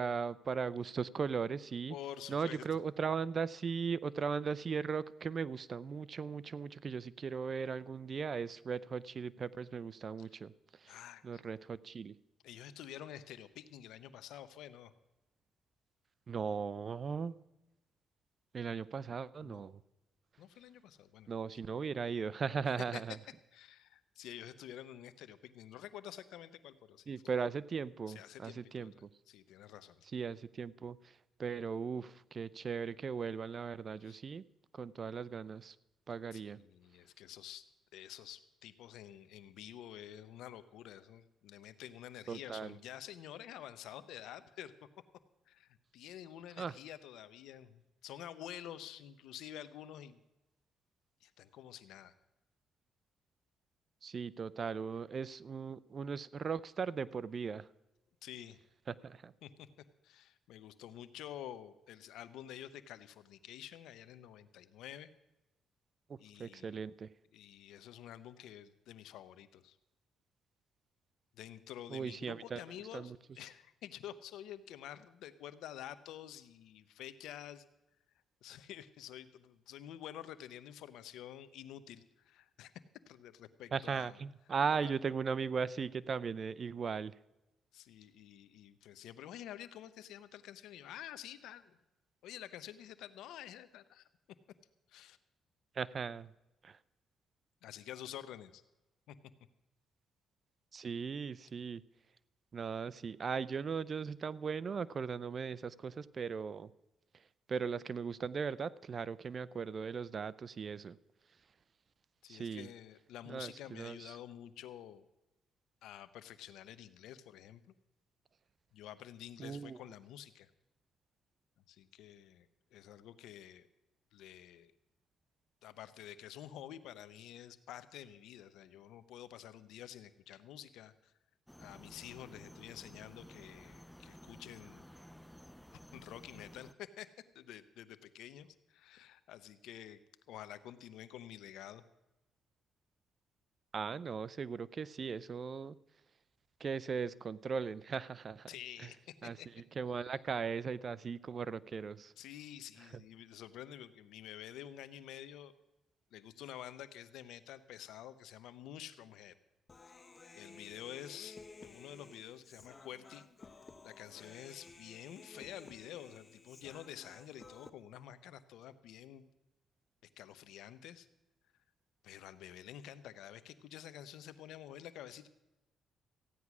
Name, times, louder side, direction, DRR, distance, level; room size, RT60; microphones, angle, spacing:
voice 1, 0.0-2.0 2.3-11.0 11.2-12.1 16.3-17.3 18.5-19.8 21.3-23.2 27.1-29.1 30.1-34.4 34.7-35.8 36.1-36.6 42.3-42.8 46.6-46.8 54.0-57.7 58.9-59.3 66.1-67.1 71.9-72.6 72.9-73.2 83.7-87.1 95.7-96.3 96.6-96.8 100.7-101.8 102.5-106.7 107.5-111.0 112.3-112.7 113.3-114.1 119.4-119.8 143.7-145.8 146.6-148.5 148.8-148.9 149.2-149.4 149.8-152.1, right 6 dB, 45° right, 19 dB, 0.5 m, -38 dB
voice 2, 1.9-2.7 10.2-10.3 10.9-11.4 12.4-14.9 19.4-19.6 20.4-21.6 22.9-23.0 23.5-27.3 28.1-30.1 34.0-34.2 36.3-37.7 37.9-44.7 45.5-50.2 51.2-52.1 58.2-58.6 59.4-59.7 60.0-65.1 66.2-66.8 67.3-69.8 71.3-77.6 78.4-82.7 83.1-84.2 84.7-84.9 87.7-91.8 92.2-94.1 94.9-95.2 97.6-98.6 99.1-99.2 112.2-115.0 115.8-117.7 118.7-120.5 121.7-123.7 124.1-124.7 125.6-131.1 131.6-134.9 135.7-137.1 137.3-140.0 140.3-141.8 148.5-149.5 150.0-150.2 152.2-155.5 156.1-159.3 160.3-163.2 163.8-169.3 170.2-171.1 172.0-175.3, left 11 dB, 85° left, 13 dB, 0.7 m, -49 dB
sound 1, 131.5-136.7, equal, ahead, 0.5 m, -55 dB
Human voice, 159.7-167.7, left 4 dB, 35° left, 0.9 m, -55 dB
15.0 x 9.6 x 6.0 m, 0.98 s
cardioid pair, 90°, 0 cm